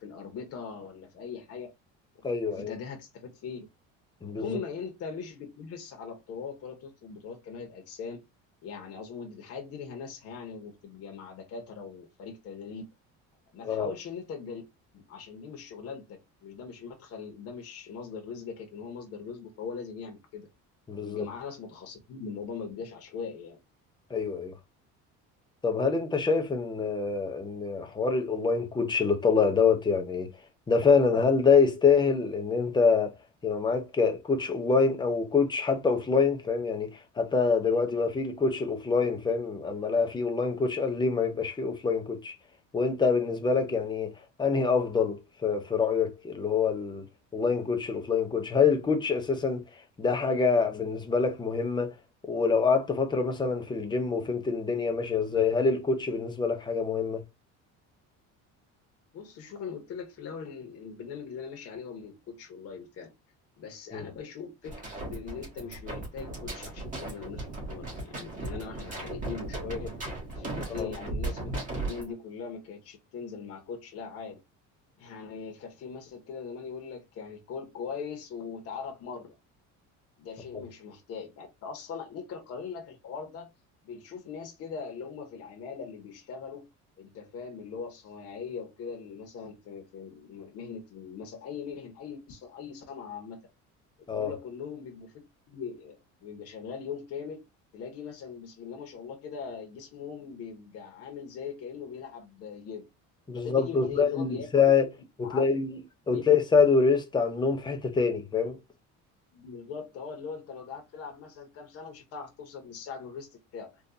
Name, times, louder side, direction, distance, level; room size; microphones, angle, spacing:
voice 1, 0.0-1.7 2.4-3.7 4.4-8.2 8.6-12.9 13.5-14.6 14.9-20.5 21.0-23.6 59.1-63.1 63.6-64.8 65.1-69.9 70.3-74.4 75.0-79.4 80.2-83.5 83.8-86.6 87.0-93.4 94.1-97.4 97.7-102.8 103.3-104.7 105.2-105.5 106.1-106.3 109.3-113.8, left 6 dB, 50° left, 1.1 m, -40 dB
voice 2, 2.2-2.7 4.2-4.5 13.6-13.9 20.9-21.2 24.1-24.5 25.6-30.3 30.7-33.1 33.4-42.3 42.7-44.1 44.4-47.0 47.3-49.6 50.0-51.9 52.3-57.2 63.9-64.0 70.8-70.9 94.1-94.3 103.3-104.9 105.2-105.8 106.1-108.6, left 5 dB, 15° left, 0.6 m, -25 dB
sound 1, 64.6-72.1, right 2 dB, 25° right, 1.5 m, -37 dB
3.7 x 2.5 x 2.6 m
cardioid pair, 140°, 30 cm